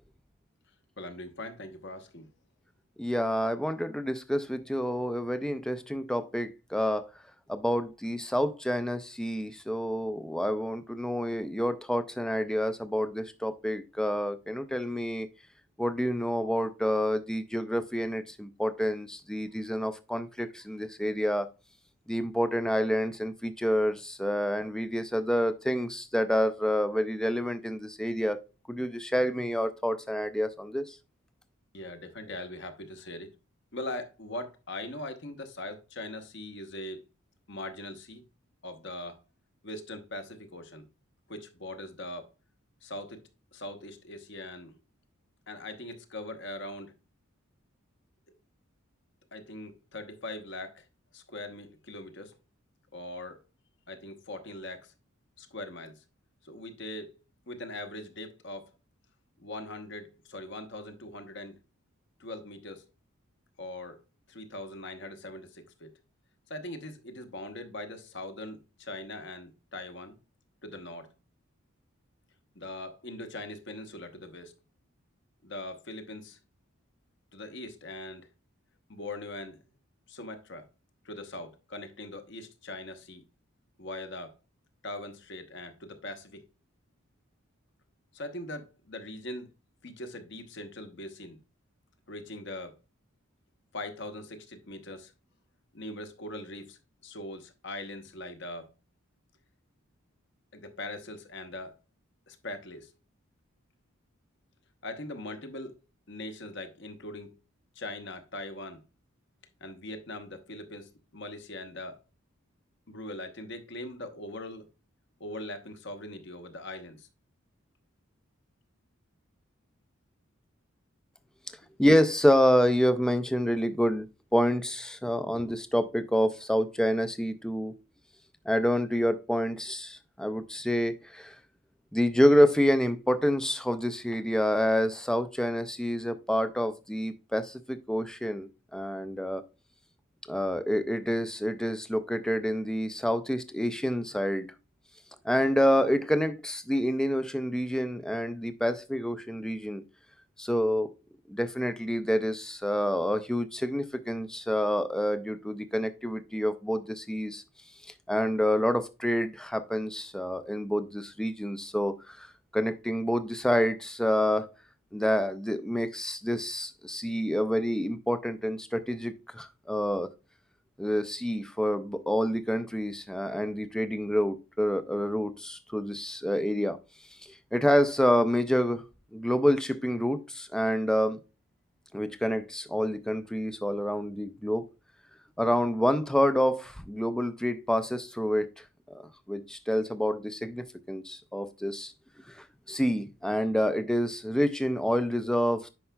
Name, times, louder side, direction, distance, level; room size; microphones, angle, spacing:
voice 1, 1.0-2.3 31.7-33.3 33.7-37.0 37.5-38.2 38.6-39.2 39.6-40.9 41.3-42.3 42.8-43.2 43.5-44.8 45.5-46.9 49.3-50.8 51.1-52.3 52.9-53.4 53.9-54.9 55.4-56.0 56.4-58.7 59.4-61.6 62.2-62.9 63.6-64.0 64.3-65.9 66.5-70.2 70.6-71.1 72.5-74.6 75.4-76.4 77.3-78.3 78.9-79.6 80.1-80.7 81.0-83.2 83.8-84.4 84.8-86.4 88.1-89.5 89.8-91.4 92.1-92.8 93.7-95.1 95.7-98.7 100.5-101.8 102.3-102.9 104.8-105.7 106.1-107.3 107.7-108.8 109.6-112.0 112.9-114.7 115.2-117.1, left 1 dB, 55° left, 1.0 m, -41 dB
voice 2, 3.0-7.1 7.5-15.3 15.8-21.5 22.1-28.4 28.7-31.0 121.8-124.1 124.3-127.7 128.5-131.3 131.9-139.4 140.3-144.5 145.2-149.8 150.4-150.9 151.3-157.4 157.8-162.3 162.5-164.5 164.9-170.1 170.8-176.8 177.2-178.8 179.1-181.2 181.9-184.7 185.4-188.6 188.9-191.9 192.3-195.7, equal, 5° left, 0.4 m, -28 dB
9.5 x 5.6 x 2.2 m
head